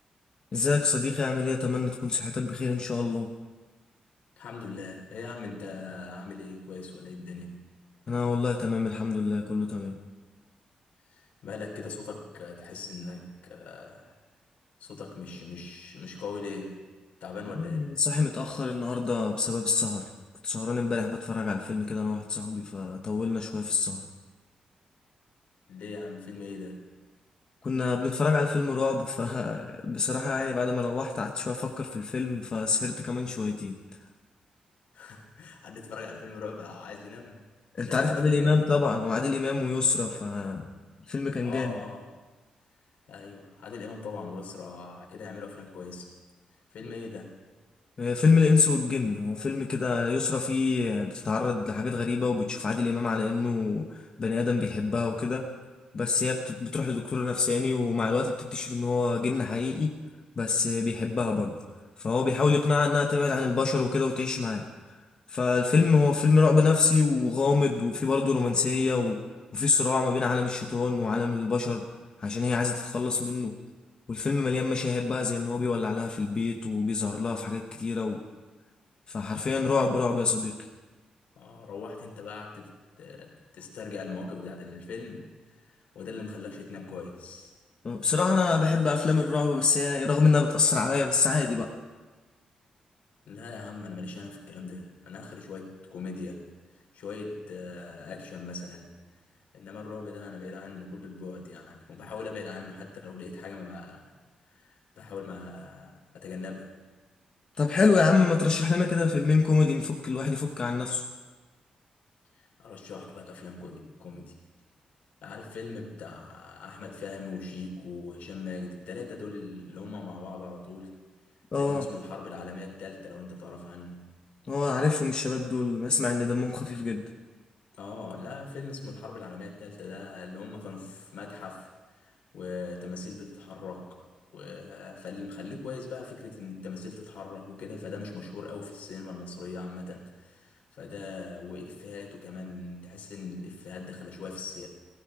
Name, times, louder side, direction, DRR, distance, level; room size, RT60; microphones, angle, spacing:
voice 1, 0.5-3.3 8.1-10.0 17.6-20.1 20.4-24.0 27.6-33.7 37.8-40.7 41.1-41.7 48.0-55.5 55.9-60.0 60.4-61.6 62.0-64.7 65.3-69.2 69.5-71.8 72.2-73.6 74.1-78.2 79.1-80.5 87.8-91.7 107.6-111.0 121.5-121.9 124.5-127.1, left 4 dB, 35° left, 1 dB, 1.1 m, -26 dB
voice 2, 4.4-7.7 11.0-14.2 14.8-16.8 17.2-17.9 25.7-26.8 34.9-37.4 37.8-38.6 41.4-42.2 43.1-46.2 46.7-47.4 81.4-87.5 93.3-96.4 96.7-98.9 99.5-104.1 104.4-106.8 112.3-114.4 115.2-121.0 121.7-124.1 127.8-134.0 134.3-144.7, left 4 dB, 80° left, 0 dB, 3.6 m, -41 dB
17.5 x 15.5 x 4.9 m, 1.3 s
wide cardioid pair, 155°, 3 cm